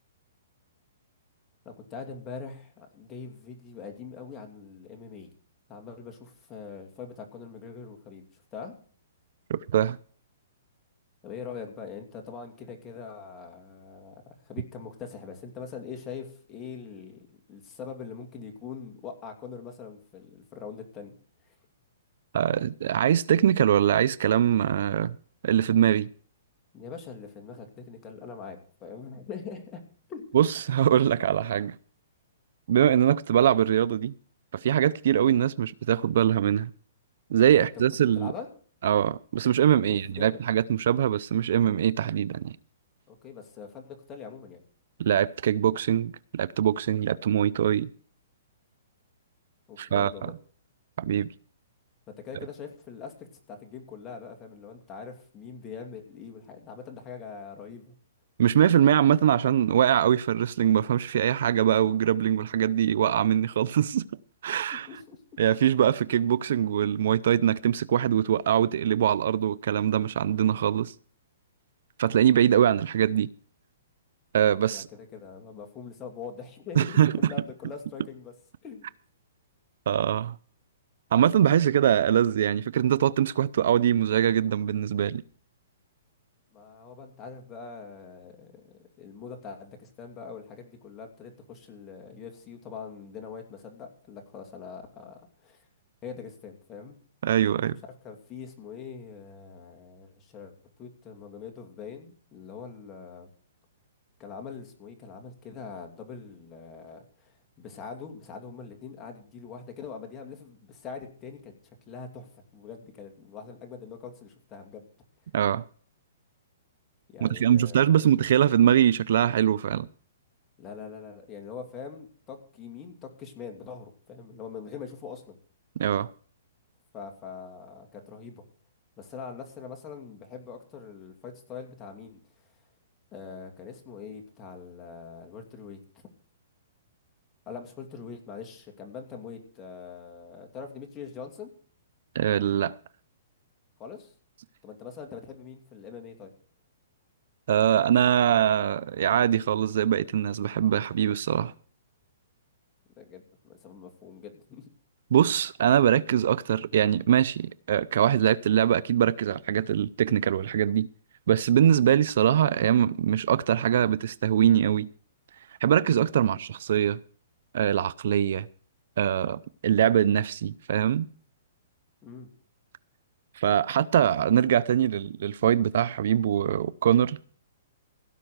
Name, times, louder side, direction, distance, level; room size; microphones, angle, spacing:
voice 1, 1.6-5.3 5.7-8.7 11.2-21.1 26.7-29.8 30.1-30.3 37.5-37.8 38.1-38.5 39.8-40.4 43.1-44.6 49.7-50.3 52.1-57.9 64.7-65.2 74.7-78.3 78.6-78.9 86.5-95.6 96.0-97.0 98.0-100.5 100.8-103.3 104.2-111.5 111.9-114.9 117.1-118.0 120.6-125.4 126.9-128.4 129.0-132.2 133.1-135.8 137.5-141.5 143.8-144.1 144.6-146.3 153.0-154.7 166.2-166.4 172.0-172.3, left 6 dB, 20° left, 2.7 m, -43 dB
voice 2, 9.5-10.0 22.3-25.2 25.4-26.1 30.3-31.8 32.7-34.1 34.5-36.7 37.3-38.3 38.8-42.5 45.0-47.9 49.8-50.3 51.0-51.3 58.4-64.1 64.4-64.9 65.4-70.9 72.0-73.3 74.3-74.9 76.8-77.3 79.9-80.4 81.1-85.2 97.2-97.8 115.3-115.6 117.2-119.9 125.8-126.1 142.1-142.7 147.5-151.5 155.1-160.9 161.3-164.9 165.6-167.0 167.5-168.5 169.0-171.1 173.4-177.2, right 10 dB, 60° right, 0.5 m, -23 dB
16.5 x 5.7 x 8.0 m
hypercardioid pair, 150°, 0 cm